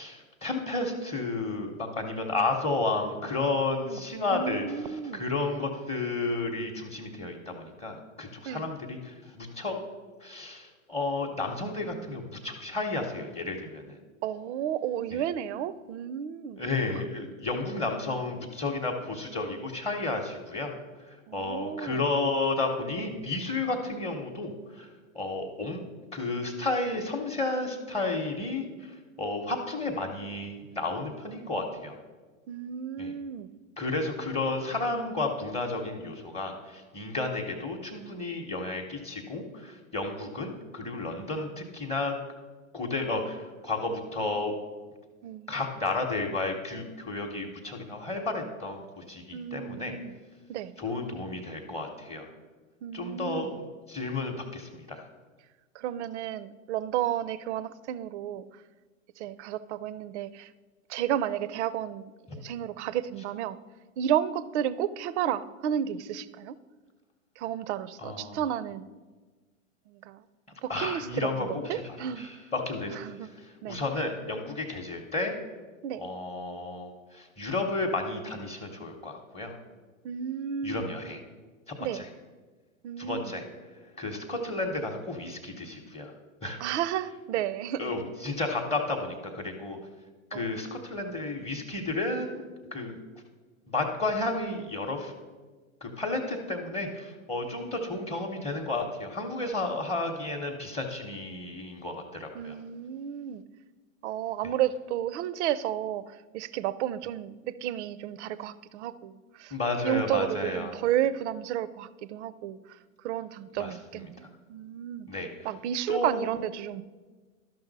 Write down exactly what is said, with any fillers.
템페스트 막 아니면 아서왕 그런 신화들 음, 그런 것들이 중심이 되어 있다 보니까 그쪽 네. 사람들이 무척 어 남성들 같은 경우 무척 샤이하세요. 예를 들면은 어, 어, 예. 의외네요. 음, 예, 영국 남성 무척이나 보수적이고 샤이하시고요. 어, 오, 그러다 보니 미술 같은 경우도 어, 엄- 그 스타일, 섬세한 스타일이 어, 화풍에 많이 나오는 편인 것 같아요. 예. 음, 그래서 그런 사람과 문화적인 요소가 인간에게도 충분히 영향을 끼치고 영국은 그리고 런던 특히나 고대 어, 과거부터 각 음, 나라들과의 교, 교역이 무척이나 활발했던 곳이기 때문에 음, 네. 좋은 도움이 될 것 같아요. 좀 더 음, 질문을 받겠습니다. 그러면은 런던에 교환학생으로 이제 가셨다고 했는데 제가 만약에 대학원생으로 가게 된다면 이런 것들은 꼭 해봐라 하는 게 있으실까요? 경험자로서 어, 추천하는 뭔가 아, 버킷리스트 이런 같은 거 꼭 것들? 해봐라. 버킷리스트. 네, 우선은 영국에 계실 때, 네, 어, 유럽을 많이 다니시면 좋을 것 같고요. 유럽 음, 여행. 첫 네, 번째. 두 음, 번째. 그 스코틀랜드 가서 꼭 위스키 드시고요. 네, 어, 진짜 가깝다 보니까. 그리고 그 어, 스코틀랜드 위스키들은 그 맛과 향이 여러 그 팔레트 때문에 어, 좀 더 좋은 경험이 되는 것 같아요. 한국에서 하기에는 비싼 취미인 것 같더라고요. 음, 어, 네. 아무래도 또 현지에서 위스키 맛보면 좀 느낌이 좀 다를 것 같기도 하고, 맞아요, 비용적으로도 좀 맞아요. 덜 부담스러울 것 같기도 하고, 그런 장점이 있겠네요. 맞습니다. 음, 네. 막 미술관 이런 또, 데도 좀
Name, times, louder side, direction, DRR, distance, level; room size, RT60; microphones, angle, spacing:
voice 1, 0.0-9.8 10.2-14.0 15.1-15.2 16.6-20.7 21.1-24.9 25.1-25.8 26.1-32.0 33.0-33.1 33.8-42.1 42.7-44.5 45.5-50.0 50.8-52.3 52.9-55.1 62.3-62.4 68.0-68.4 70.7-75.3 75.9-79.6 80.6-81.2 81.7-82.0 83.0-86.1 86.4-86.6 87.8-89.8 90.3-92.4 92.7-93.0 93.7-95.1 95.8-102.6 109.5-110.7 113.6-114.3 115.1-115.3 115.9-116.4, left 2 dB, 15° left, 2 dB, 0.8 m, -32 dB
voice 2, 4.3-5.2 8.5-8.7 14.2-16.6 16.9-17.0 21.3-22.0 32.5-33.5 45.2-45.6 49.3-50.2 50.5-50.8 52.8-53.5 55.7-58.5 59.2-60.5 60.9-62.1 62.4-63.6 64.0-66.6 67.4-68.9 69.9-70.2 70.6-72.3 72.9-73.3 73.6-73.8 75.8-76.0 80.0-80.9 81.8-82.0 82.8-83.3 86.6-87.9 90.3-90.6 102.3-103.4 104.0-109.6 109.8-112.8 113.0-115.1 115.4-116.8, right 10 dB, 55° right, 17 dB, 0.5 m, -32 dB
12.5 x 5.7 x 4.0 m, 1.3 s
hypercardioid pair, 130°, 41 cm